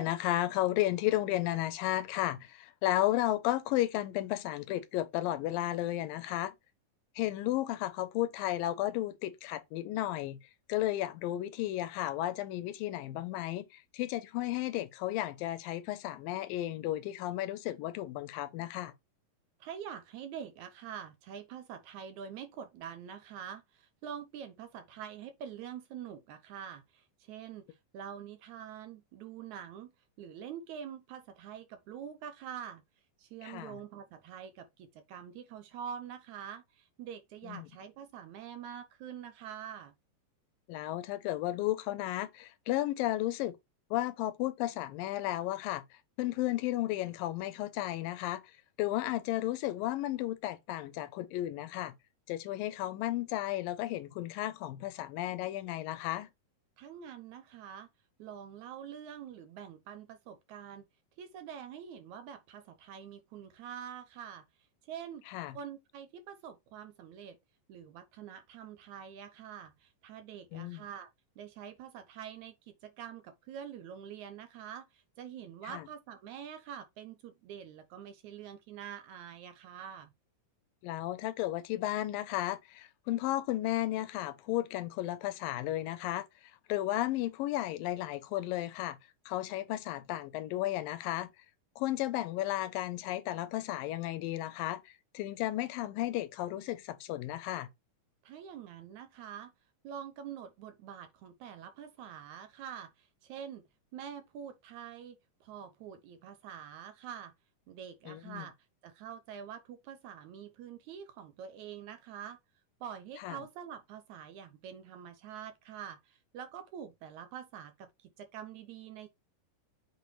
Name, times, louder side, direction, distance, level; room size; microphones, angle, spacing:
voice 1, 0.0-6.5 7.2-10.4 10.7-13.7 13.9-18.9 33.4-33.8 37.5-37.7 40.7-43.6 43.9-45.8 46.2-48.4 48.8-51.9 52.3-56.3 65.3-65.5 70.5-70.9 75.6-75.8 80.8-86.3 86.7-89.0 89.3-91.3 91.8-97.7 108.1-108.5 113.2-113.4, left 15 dB, 85° left, 2.5 m, -33 dB
voice 2, 19.6-29.9 30.2-32.8 33.2-39.9 56.8-57.9 58.2-60.9 61.2-64.4 64.8-65.2 65.5-67.4 67.7-71.1 71.4-80.1 98.2-99.5 99.8-107.3 107.7-108.5 108.8-112.4 112.8-119.1, right 8 dB, 70° right, 1.9 m, -46 dB
8.2 x 4.3 x 3.2 m
omnidirectional pair, 3.9 m